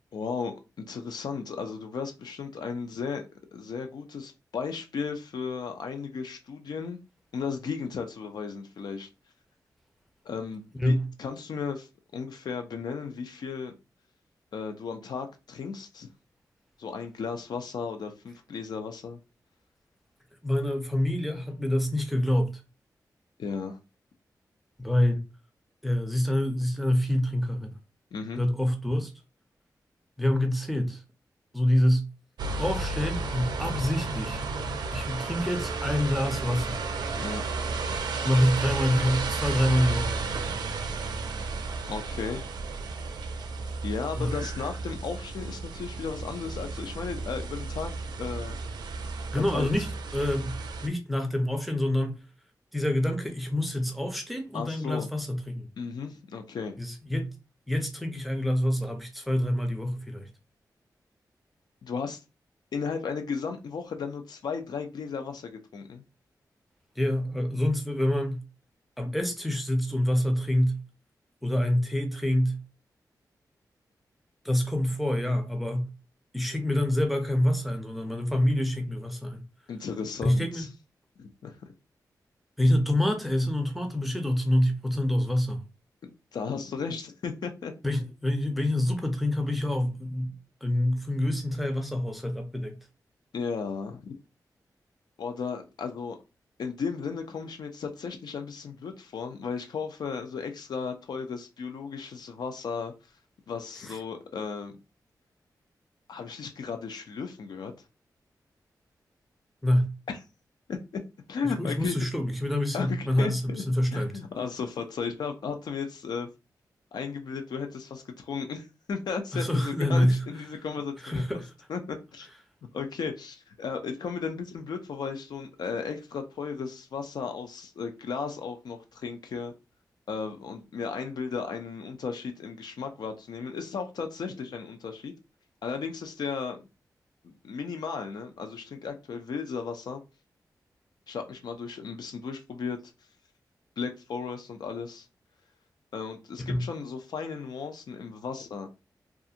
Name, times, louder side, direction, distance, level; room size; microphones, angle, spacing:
voice 1, 0.1-7.0 7.3-9.1 10.3-11.9 12.1-13.8 14.5-16.1 16.8-19.2 23.4-23.8 28.1-28.4 37.2-37.4 41.9-42.5 43.8-47.9 48.2-48.6 49.5-49.7 54.5-55.1 55.8-56.8 61.8-62.2 62.7-66.0 79.7-80.7 81.2-81.6 86.3-87.7 93.3-94.1 95.2-96.2 96.6-102.9 103.5-104.7 106.1-107.7 110.1-110.2 110.7-111.0 111.3-112.0 112.7-113.6 113.9-116.3 116.9-121.2 121.7-122.3 122.6-129.5 130.1-135.1 135.6-136.6 137.2-140.0 141.1-142.8 143.8-145.1 145.9-148.7, left 5 dB, 75° left, 0.4 m, -35 dB
voice 2, 10.7-11.1 20.4-22.6 24.8-25.2 25.8-27.7 28.4-29.1 30.2-31.0 31.5-32.1 32.6-34.4 34.9-36.8 38.2-40.2 44.2-44.3 49.3-49.9 50.1-52.2 52.7-55.7 56.8-57.4 57.7-60.3 67.0-68.4 69.0-70.8 71.4-72.6 74.4-75.9 76.3-79.4 80.2-80.7 82.6-85.6 87.8-90.3 90.6-92.8 103.8-104.0 109.6-109.9 111.4-114.2 119.3-120.2 121.0-121.5 146.5-146.7, left 1 dB, ahead, 0.4 m, -26 dB
sound 1, 32.4-50.9, right 3 dB, 90° right, 0.4 m, -33 dB
2.4 x 2.4 x 2.7 m
wide cardioid pair, 175°, 7 cm